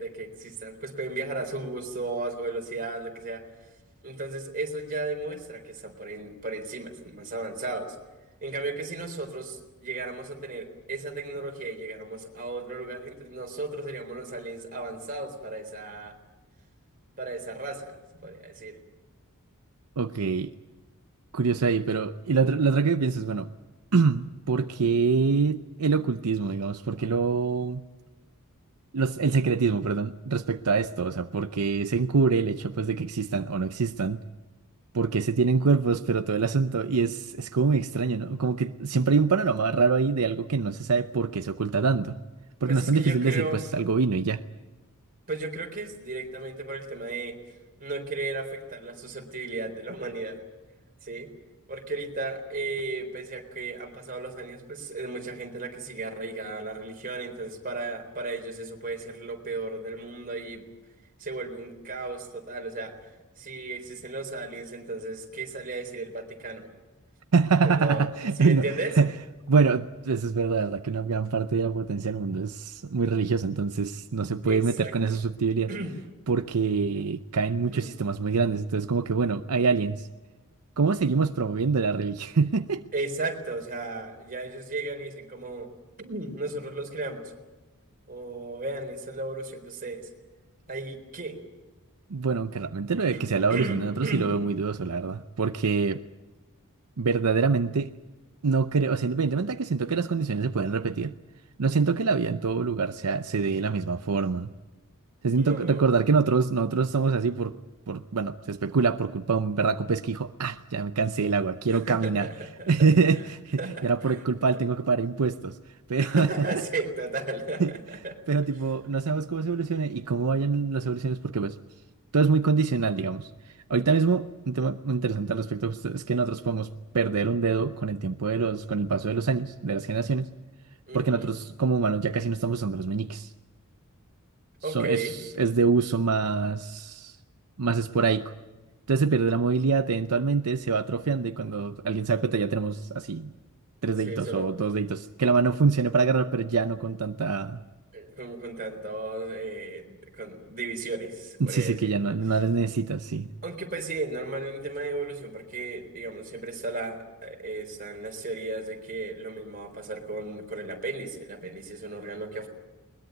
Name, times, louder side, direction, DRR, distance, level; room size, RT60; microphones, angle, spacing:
voice 1, 0.0-3.4 4.0-8.0 8.4-16.1 17.2-17.9 18.2-18.8 42.7-43.7 45.3-47.3 47.8-50.4 51.0-51.3 51.7-60.6 61.2-63.1 63.4-66.7 67.6-68.0 68.4-68.9 74.5-75.2 75.7-75.9 77.7-77.9 82.9-85.7 86.0-87.3 88.1-90.1 90.7-91.4 93.1-94.4 105.3-105.8 111.7-112.7 113.2-113.3 113.6-113.7 114.1-114.2 114.4-114.6 116.0-118.1 130.9-131.3 134.6-135.2 144.0-144.5 147.9-152.0 153.4-162.5, right 3 dB, 40° right, 4 dB, 3.9 m, -35 dB
voice 2, 20.0-20.5 21.3-23.5 23.9-27.8 28.9-34.2 34.9-42.2 42.6-44.4 67.3-68.7 69.0-69.1 69.5-75.7 76.3-80.1 80.8-82.8 92.1-96.0 97.0-97.9 98.4-101.1 101.6-104.5 105.2-107.6 107.9-112.3 112.7-115.6 115.9-116.6 117.6-117.7 118.3-121.6 122.1-123.3 123.7-130.3 130.9-133.3 134.6-137.2 137.6-138.3 138.9-143.3 143.8-147.6 151.4-153.3, right 5 dB, 80° right, 9 dB, 0.7 m, -25 dB
21.5 x 21.0 x 9.2 m, 1.2 s
head